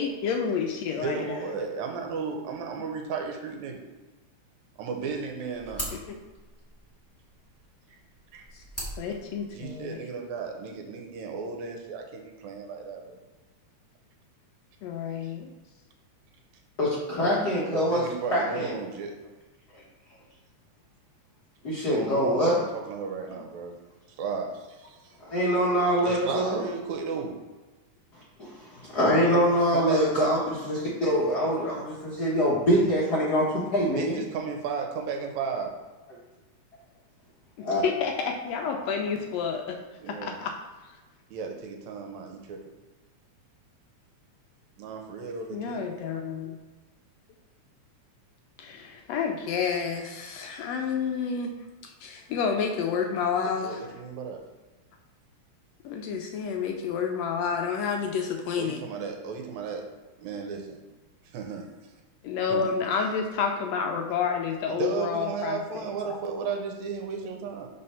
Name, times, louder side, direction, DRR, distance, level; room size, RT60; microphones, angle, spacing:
voice 1, 0.0-1.4 6.0-6.2 8.5-8.6 9.0-10.0 14.8-15.5 37.8-39.8 40.1-40.5 45.5-46.6 48.6-51.5 51.8-53.9 55.8-58.8 62.2-66.2, left 6 dB, 80° left, 2 dB, 1.6 m, -29 dB
voice 2, 0.9-3.8 4.8-5.9 8.3-8.4 9.4-13.2 17.7-19.1 21.8-23.8 24.2-25.1 26.0-27.3 29.3-29.5 29.7-30.3 33.9-35.7 40.0-40.4 41.3-42.6 44.8-45.8 53.6-54.4 58.6-59.8 60.2-60.8 61.3-61.7 62.5-62.7 64.7-67.7, right 5 dB, 80° right, 3 dB, 2.1 m, -34 dB
sound 1, 5.0-10.0, right 1 dB, 10° left, 1.0 m, -42 dB
voice 3, 16.8-18.0 18.3-18.7 19.7-19.8 21.6-22.6 23.3-23.4 25.2-26.6 28.4-30.4 30.6-34.2 37.6-37.8, equal, 55° left, -8 dB, 1.1 m, -24 dB
4.3 x 4.0 x 5.5 m, 1.2 s
omnidirectional pair, 3.3 m